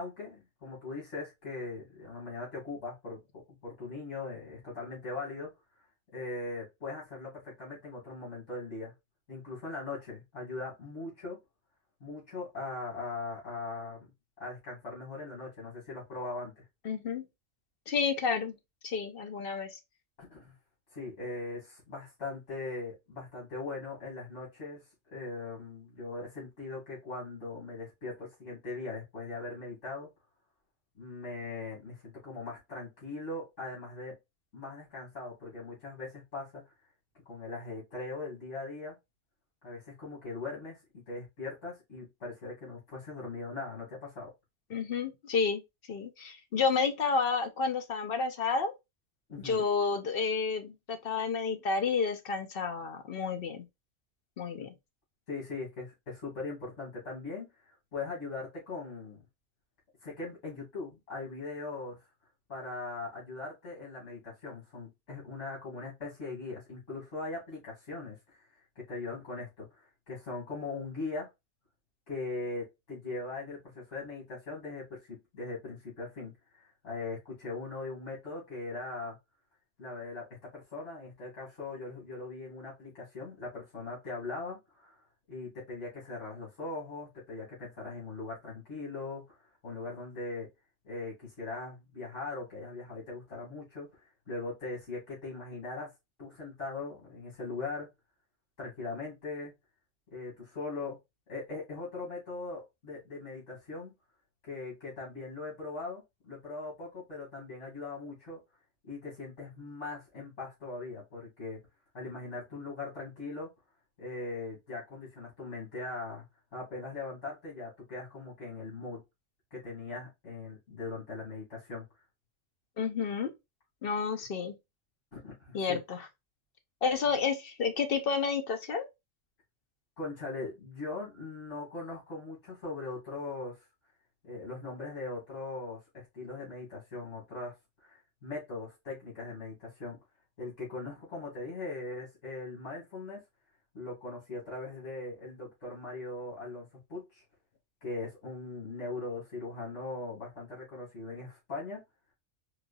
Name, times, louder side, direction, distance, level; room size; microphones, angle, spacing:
voice 1, 0.0-5.5 6.1-8.9 9.3-11.4 12.0-14.1 14.4-16.6 20.2-20.5 20.9-30.1 30.9-34.1 34.5-36.6 37.3-38.9 39.6-40.8 41.1-44.3 49.3-49.6 54.6-54.7 55.3-59.2 60.0-62.1 62.5-68.5 68.8-71.3 72.1-75.0 75.3-79.2 79.8-85.0 85.3-90.5 90.8-95.9 96.2-97.9 98.6-99.5 100.1-101.0 101.3-103.9 104.5-108.4 108.9-111.6 111.9-113.5 114.0-116.2 116.5-119.0 119.5-121.8 125.1-125.8 130.0-133.6 134.2-137.5 137.8-140.0 140.4-143.2 143.7-147.2 147.8-151.8, left 3 dB, 75° left, 2.6 m, -40 dB
voice 2, 16.8-17.2 17.9-18.5 18.8-19.8 44.7-45.6 45.9-48.7 49.4-53.6 54.4-54.7 122.8-123.3 123.8-124.5 125.5-126.0 126.8-128.9, left 5 dB, 55° left, 0.9 m, -30 dB
4.7 x 2.5 x 2.5 m
omnidirectional pair, 1.3 m